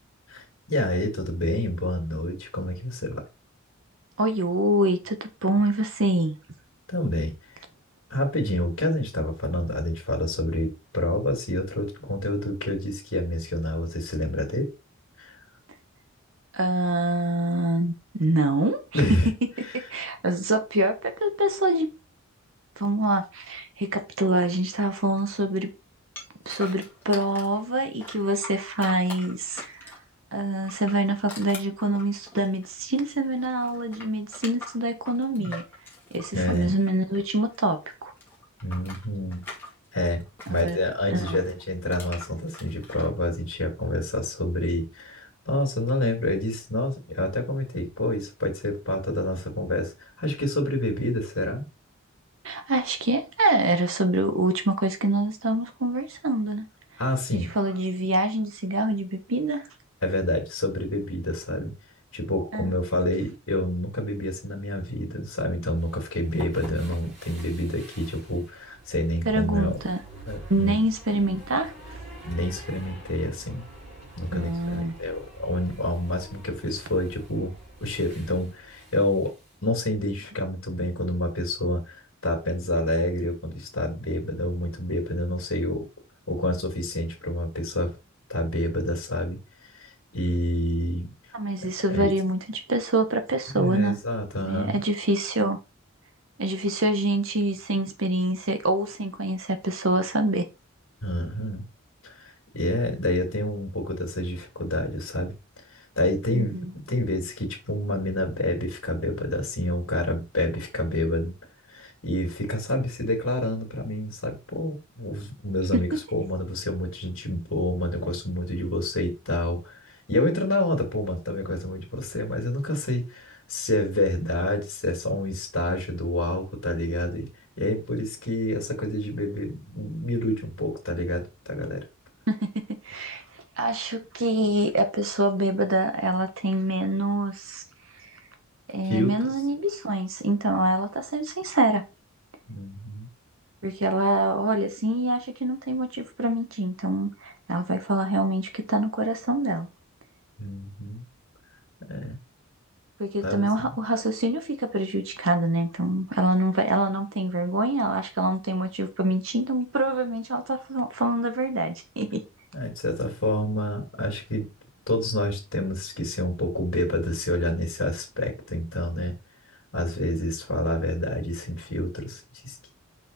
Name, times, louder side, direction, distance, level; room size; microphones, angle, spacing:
voice 1, 0.3-3.2 6.9-7.3 8.1-14.7 15.2-15.4 18.9-19.3 35.4-35.5 36.3-36.7 38.6-39.5 39.9-51.6 57.0-57.5 60.0-61.7 62.1-69.8 70.3-70.8 72.2-73.6 74.2-77.5 77.8-79.3 79.6-85.8 86.3-88.0 88.3-89.4 89.8-91.1 91.9-92.1 93.5-94.8 101.0-101.7 102.0-105.4 106.0-111.3 111.7-127.3 127.6-131.8 138.8-139.1 142.5-143.1 150.4-151.0 151.9-152.2 153.2-153.7 162.5-164.5 164.9-169.2 169.7-172.6, left 1 dB, 75° left, 2.5 m, -28 dB
voice 2, 4.2-6.3 16.5-17.9 18.2-19.0 19.7-21.9 22.8-25.7 26.4-29.6 30.3-35.6 36.1-38.1 40.5-40.8 41.1-41.4 52.4-56.7 57.3-59.6 62.5-62.7 69.2-70.0 70.5-71.7 74.3-74.9 91.3-94.0 94.4-95.6 96.4-100.5 106.3-106.7 132.3-133.2 133.6-137.6 138.7-141.8 143.6-149.7 153.0-162.2, right 1 dB, 70° right, 1.3 m, -25 dB
sound 1, 26.2-27.6 28.0-30.1 30.6-33.1 33.4-37.6 37.8-40.7 41.2-43.1, left 2 dB, 10° left, 2.1 m, -42 dB
sound 2, 65.7-79.6, right 1 dB, 35° right, 3.9 m, -45 dB
6.1 x 4.6 x 4.1 m
head